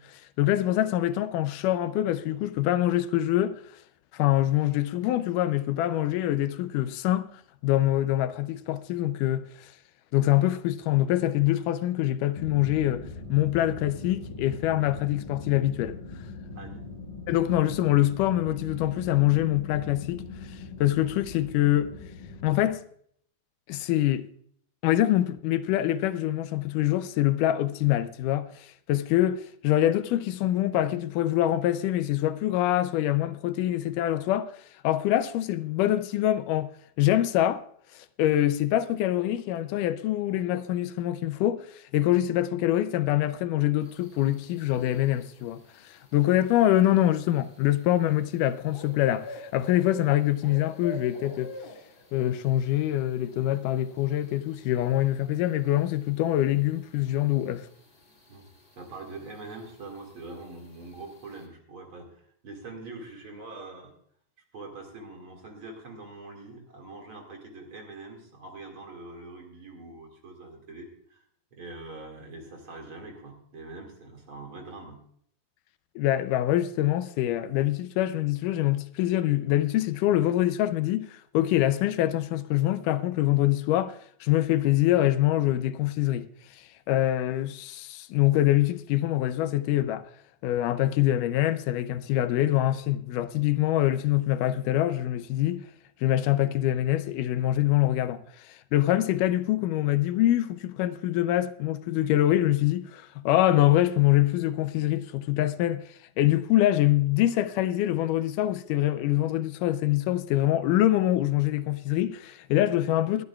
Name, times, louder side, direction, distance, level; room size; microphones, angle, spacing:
voice 1, 0.0-3.6 4.1-7.3 7.6-9.7 10.1-16.0 17.3-21.9 22.4-22.8 23.7-24.3 24.8-36.7 37.0-37.6 37.9-51.5 52.1-57.7 76.0-86.3 86.6-90.1 90.4-95.6 96.0-113.2, left 13 dB, 85° left, 2.2 m, -25 dB
sound 1, 12.3-22.7, left 3 dB, 45° left, 5.4 m, -41 dB
voice 2, 16.5-16.9 58.3-58.5 58.8-63.9 64.5-71.2 71.5-75.0, right 3 dB, 45° right, 2.6 m, -43 dB
sound 2, 43.8-61.5, left 2 dB, 20° left, 1.5 m, -49 dB
21.0 x 12.0 x 2.3 m
omnidirectional pair, 3.7 m